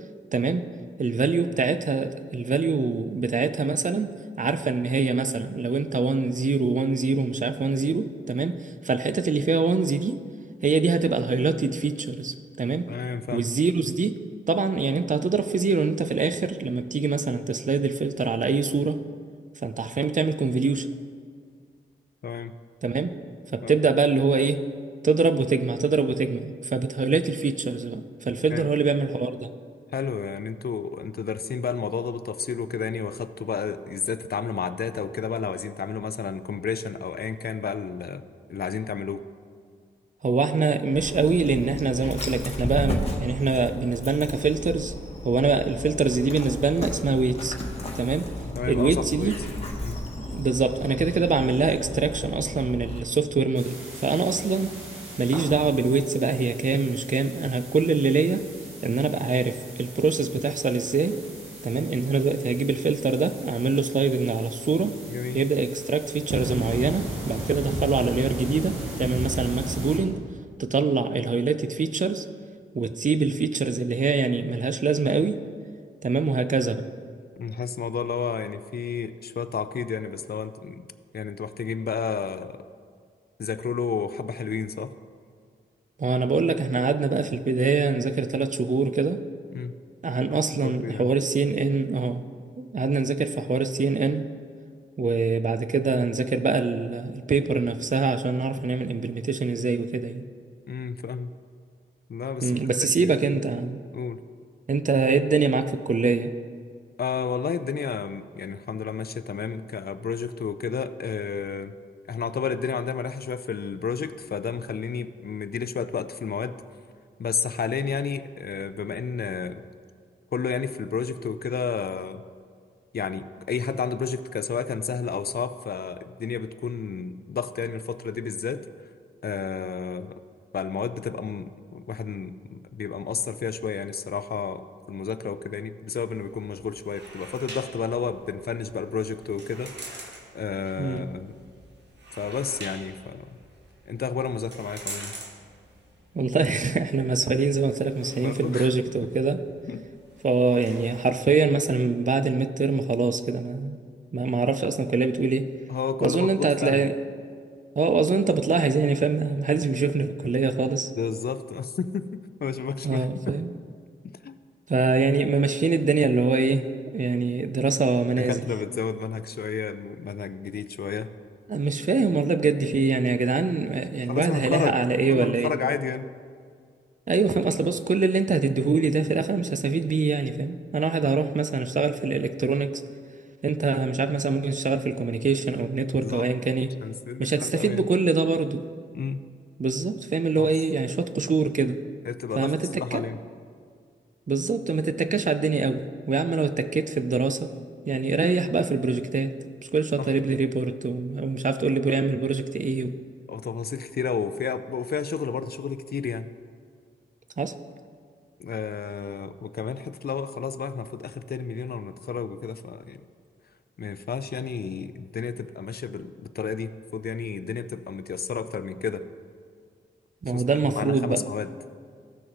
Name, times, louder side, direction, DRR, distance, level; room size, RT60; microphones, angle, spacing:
voice 1, 0.3-0.7 1.0-10.2 10.6-12.9 13.3-14.2 14.5-19.0 19.6-20.9 22.8-23.2 23.5-24.7 25.0-29.5 40.2-44.9 45.2-47.6 47.9-48.3 48.7-49.4 50.2-54.7 55.2-58.5 58.8-61.2 61.6-65.0 65.3-70.2 70.6-72.3 72.7-75.4 76.0-76.9 86.0-89.2 90.0-92.2 92.6-94.3 95.0-100.2 102.4-103.8 104.7-106.3 140.8-141.1 146.1-149.4 150.2-153.8 154.1-155.5 156.0-156.9 157.8-160.9 162.8-163.5 164.7-168.5 171.5-175.6 177.1-182.8 183.4-186.8 187.2-188.6 189.6-191.8 192.4-193.1 194.3-197.5 197.9-199.4 199.7-203.0 207.4-207.5 220.2-221.3, right 4 dB, 40° right, 11 dB, 0.5 m, -24 dB
voice 2, 12.9-13.4 22.2-22.5 23.6-23.7 28.5-28.7 29.9-38.2 38.5-39.2 48.6-49.3 49.8-50.0 65.1-65.4 77.4-80.8 81.1-82.6 83.4-84.9 89.5-89.7 90.6-91.1 100.7-101.3 102.1-102.6 103.0-103.1 103.9-104.2 107.0-111.7 112.1-116.6 117.2-119.6 120.3-122.2 122.9-128.7 129.2-130.1 130.5-140.1 140.3-141.3 142.2-143.4 143.9-145.1 148.2-148.7 149.7-149.8 155.7-156.8 161.0-163.3 164.2-164.4 168.2-171.1 174.1-174.8 175.1-176.1 181.0-181.1 186.0-186.3 186.8-187.9 188.9-189.2 190.4-190.5 192.1-193.2 200.0-200.1 203.3-206.3 208.4-213.0 213.8-219.0 220.3-220.4 220.8-221.5, left 6 dB, 55° left, 13 dB, 0.5 m, -31 dB
Dog, 40.9-53.0, left 1 dB, 30° left, 1.5 m, -33 dB
sound 1, 53.5-70.0, right 1 dB, 90° right, 1.9 m, -36 dB
sound 2, 136.1-151.1, right 2 dB, 65° right, 1.7 m, -45 dB
15.5 x 6.2 x 3.1 m, 2.1 s
cardioid pair, 45°, 20 cm